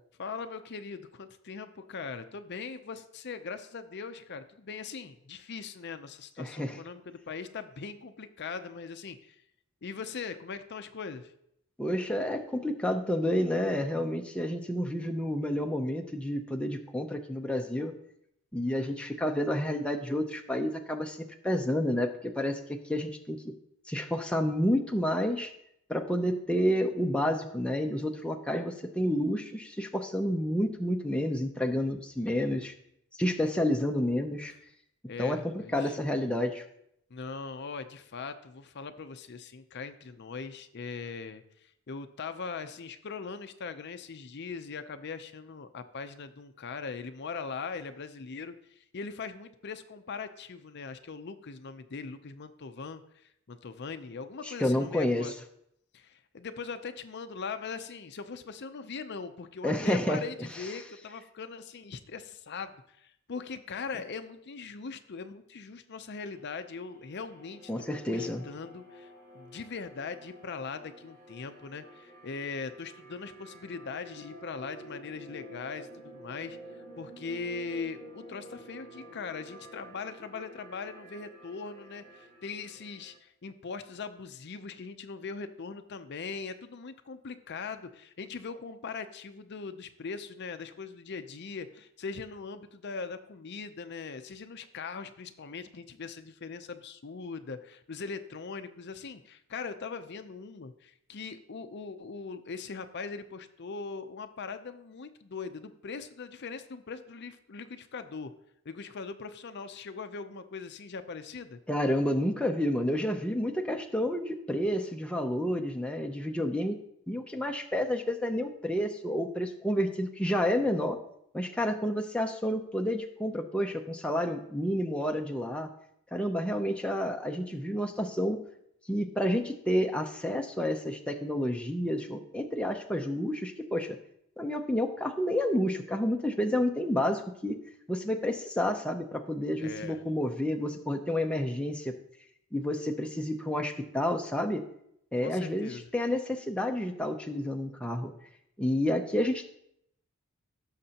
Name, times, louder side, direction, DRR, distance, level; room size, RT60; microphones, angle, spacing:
voice 1, 0.2-9.4 9.8-11.3 34.5-34.6 35.1-35.9 37.1-53.0 53.5-55.3 55.9-67.7 68.0-69.1 69.3-108.3 108.7-111.6 139.6-140.0 145.2-145.8, left 5 dB, 50° left, 9 dB, 0.5 m, -40 dB
voice 2, 6.4-6.8 11.8-17.9 18.5-21.2 21.4-23.5 23.9-25.5 25.9-32.7 33.2-34.5 35.2-36.6 54.4-55.3 59.6-60.5 67.7-68.4 111.7-116.8 117.1-121.0 121.3-125.7 126.1-128.4 128.9-134.0 134.4-137.6 137.9-141.9 142.5-144.6 145.1-148.1 148.6-149.5, left 1 dB, 5° left, 3 dB, 0.6 m, -30 dB
sound 1, 66.3-83.2, equal, 45° right, 4.0 m, -50 dB
16.0 x 6.6 x 2.9 m, 0.75 s
head